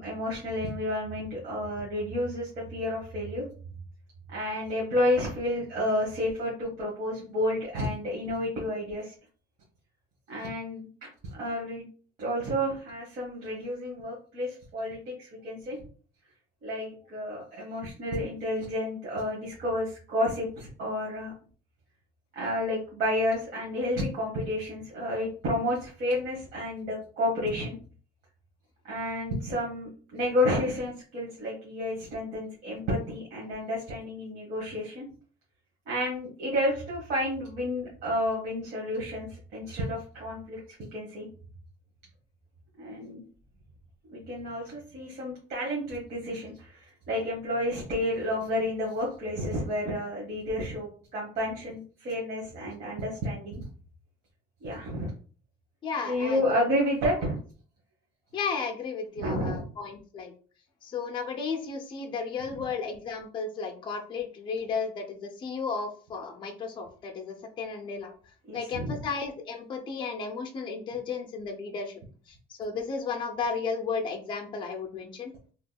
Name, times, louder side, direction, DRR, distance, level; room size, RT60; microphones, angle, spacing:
voice 1, 0.0-3.5 4.3-9.1 10.3-11.9 12.2-15.8 16.6-21.3 22.3-27.8 28.8-35.1 35.9-41.3 42.8-43.2 44.1-53.6 54.6-55.1 56.1-57.4 59.2-59.7 68.5-69.0, left 1 dB, 55° right, -3 dB, 1.1 m, -31 dB
voice 2, 55.8-56.6 58.3-60.3 60.8-68.1 68.5-71.9 72.3-75.3, left 5 dB, 25° left, 3 dB, 0.5 m, -34 dB
3.5 x 2.9 x 2.2 m, 0.40 s
cardioid pair, 170°, 19 cm